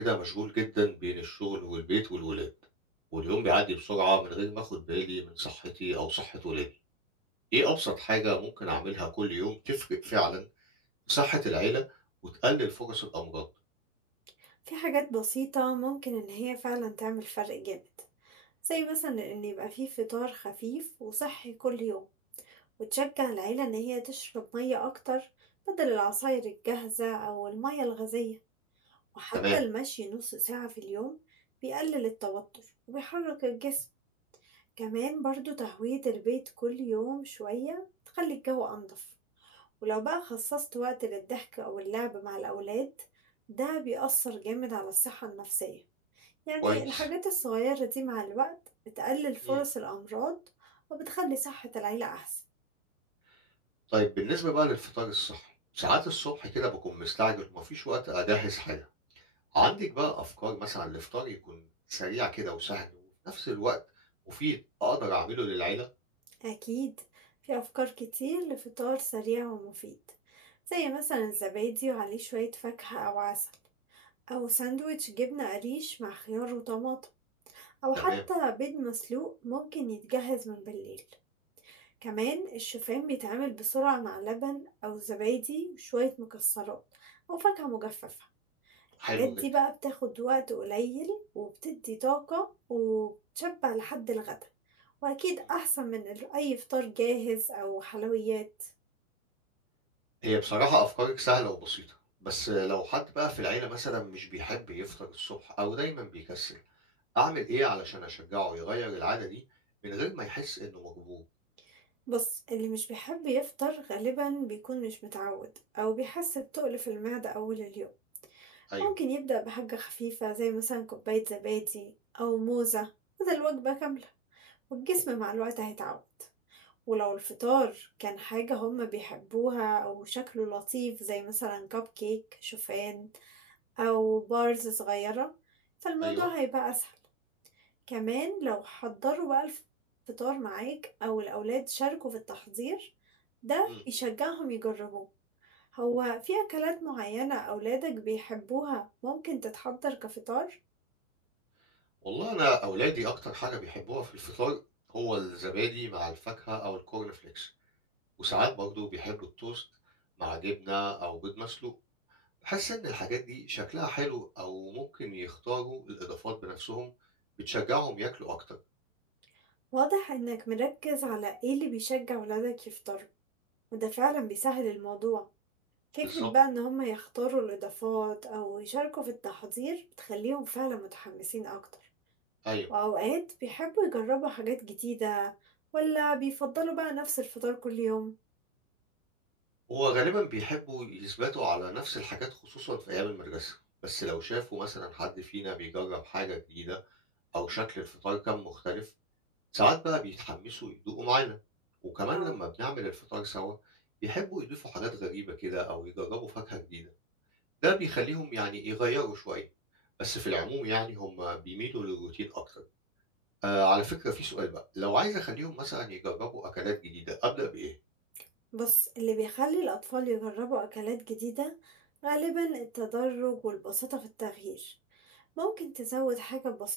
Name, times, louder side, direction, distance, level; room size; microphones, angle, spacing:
voice 1, 0.0-2.5 3.1-6.7 7.5-10.4 11.1-11.8 12.4-13.4 29.3-29.6 46.6-47.1 49.5-49.6 53.9-58.8 59.5-61.6 61.9-62.9 63.2-63.8 64.3-65.8 77.9-78.2 89.0-89.3 100.2-101.8 102.2-106.5 107.1-109.4 109.8-111.2 118.7-118.9 136.0-136.3 143.7-143.8 152.0-154.6 154.9-157.5 158.2-159.6 160.2-161.7 162.4-166.9 167.5-168.6 176.0-176.3 182.4-182.7 189.7-193.5 193.8-196.8 197.3-198.9 199.5-201.4 201.9-203.5 204.0-206.9 207.6-209.4 210.0-212.4 213.4-217.7, right 1 dB, 10° right, 0.5 m, -32 dB
voice 2, 14.7-17.8 18.3-18.4 18.7-22.1 22.5-25.3 25.7-28.4 29.1-31.2 31.6-32.4 32.9-33.8 34.8-37.8 38.1-38.9 39.4-42.9 43.5-45.8 46.5-48.5 49.0-50.4 50.9-52.3 66.4-66.9 67.5-69.9 70.4-73.4 73.9-77.0 77.5-81.0 81.6-86.8 87.0-88.0 89.0-94.4 95.0-98.5 112.1-115.5 115.7-117.9 118.3-121.9 122.2-122.9 123.2-124.1 124.4-126.0 126.5-133.4 133.8-135.3 135.8-136.9 137.9-139.6 140.2-142.9 143.4-145.0 145.7-150.5 169.7-173.1 173.7-175.3 175.9-181.6 182.7-185.3 185.7-188.1 202.1-202.4 218.5-221.5 222.0-224.7 225.1-226.7, right 5 dB, 85° right, 1.2 m, -32 dB
2.5 x 2.2 x 2.4 m
hypercardioid pair, 155°, 42 cm